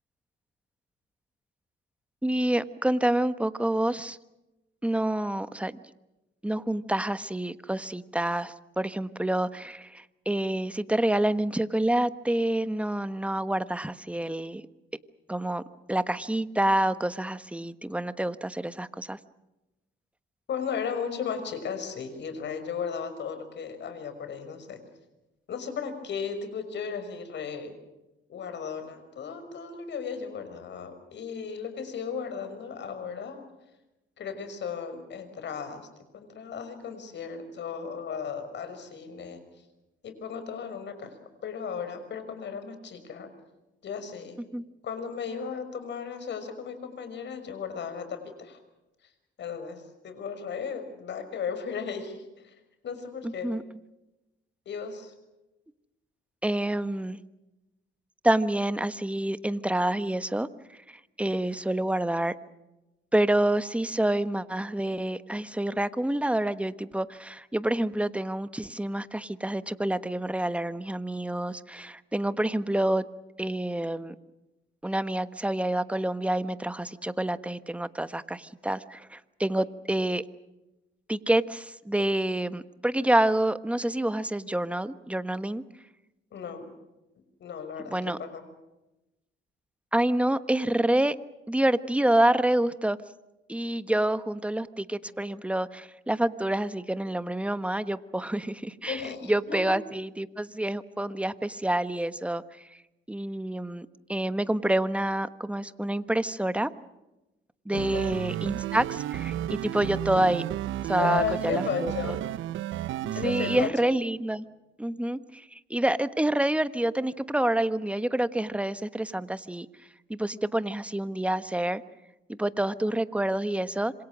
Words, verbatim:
Y contame un poco vos, no, o sea, no juntás así cositas, por ejemplo, eh, si te regalan un chocolate, no, no aguardas así el, eh, como la cajita o cosas así, tipo, no te gusta hacer esas cosas. Cuando era mucho más chica, sí, y re, yo guardaba todo lo que había por ahí, no sé. No sé para qué, tipo, yo era así re guardona. Todo, todo lo que había yo guardaba. Y lo que sigo guardando ahora, creo que son entradas, tipo entradas de concierto o a- al cine. Y pongo todo en una caja. Pero ahora, pero cuando era más chica, yo así, Ujú. cuando me iba a tomar gaseosa con mi compañera, yo guardaba la tapita. Entonces, tipo, re, nada que ver por ahí. No sé por qué. Ujú. ¿Y vos? Em, También así entradas y eso, eh, suelo guardar, pero sí soy más de, ay, soy reacumuladora. Yo tipo, yo por ejemplo tengo muchísimas cajitas de chocolate que me regalaron mis amigos. Tengo por ejemplo em, una amiga que se había ido a Colombia y me trajo así chocolates y tengo todas esas cajitas. Tengo eh, tickets de, porque yo hago, no sé si vos haces journal, journaling. No, no, la verdad, Bueno, tipo no. ay, no, es re divertido, da re gusto. Y yo junto los tickets, por ejemplo, las facturas así con el nombre de mi mamá, yo, po- yo pego así, tipo si es, fue un día especial y eso. Y mm, eh, me compré una, ¿cómo es? Una impresora de Instax y tipo yo todo ahí saco Ah, ya qué las fotos. facha. Es Sí, así y es re facha. lindo. Ujú. Y da- es, es re divertido, tenés que probar algún día. Yo creo que es re desestresante así, tipo si te pones así un día a hacer, tipo todos tus recuerdos y eso.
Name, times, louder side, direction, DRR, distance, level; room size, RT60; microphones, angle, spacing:
voice 1, 2.2-4.2 4.8-5.8 6.4-14.6 15.3-15.6 15.9-19.2 44.5-44.6 53.2-53.6 56.4-57.2 58.2-60.5 60.9-62.3 63.1-73.0 73.4-74.1 74.8-80.2 81.1-85.6 87.9-88.2 89.9-91.2 91.5-93.0 93.5-99.0 99.3-102.4 103.1-106.7 107.6-110.4 110.8-112.2 113.2-114.4 114.8-115.4 115.7-119.7 120.1-121.8 122.3-123.9, right 1 dB, 5° right, 12 dB, 1.3 m, -27 dB
voice 2, 20.5-24.8 25.5-27.8 28.3-33.4 34.2-35.9 36.1-39.4 40.0-41.2 41.4-43.3 43.8-44.4 44.8-48.6 49.4-52.5 52.8-53.5 54.7-55.1 86.3-86.7 87.4-88.4 95.0-95.2 98.9-99.6 107.7-108.1 111.0-112.3 113.2-113.9, left 6 dB, 65° left, 9 dB, 6.0 m, -35 dB
sound 1, 107.7-113.7, right 12 dB, 80° right, 0.9 m, -32 dB
26.5 x 26.5 x 6.3 m, 0.98 s
cardioid pair, 90°, 20 cm